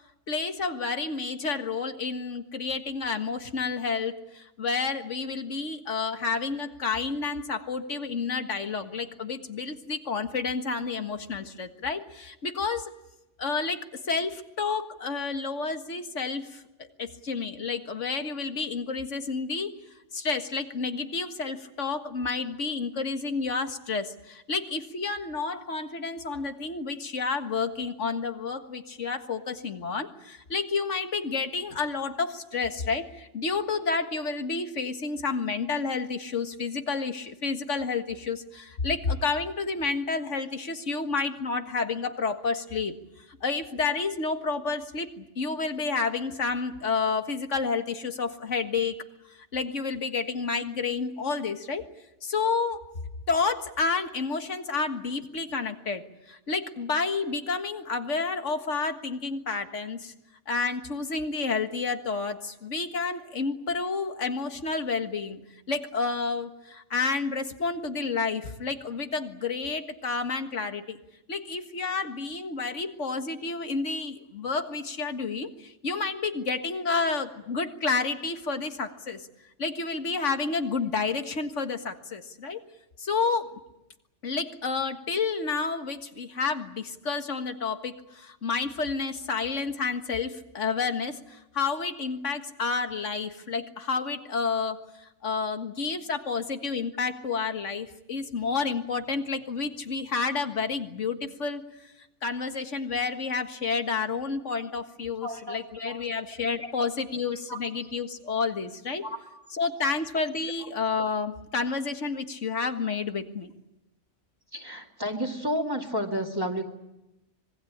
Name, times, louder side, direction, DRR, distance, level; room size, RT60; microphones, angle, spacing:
voice 1, 0.3-12.9 13.4-16.6 17.0-19.7 20.1-43.0 43.4-48.9 49.5-51.9 52.2-52.8 53.3-60.1 60.5-65.4 65.7-71.0 71.3-79.3 79.6-82.6 83.0-83.6 84.2-101.9 102.2-109.1 109.5-113.5, left 4 dB, 90° left, 7 dB, 2.0 m, -30 dB
voice 2, 105.2-106.0 106.3-106.7 107.5-107.6 109.0-109.2 114.5-116.7, equal, 20° right, 1 dB, 2.7 m, -32 dB
25.5 x 21.0 x 8.7 m, 0.93 s
omnidirectional pair, 1.2 m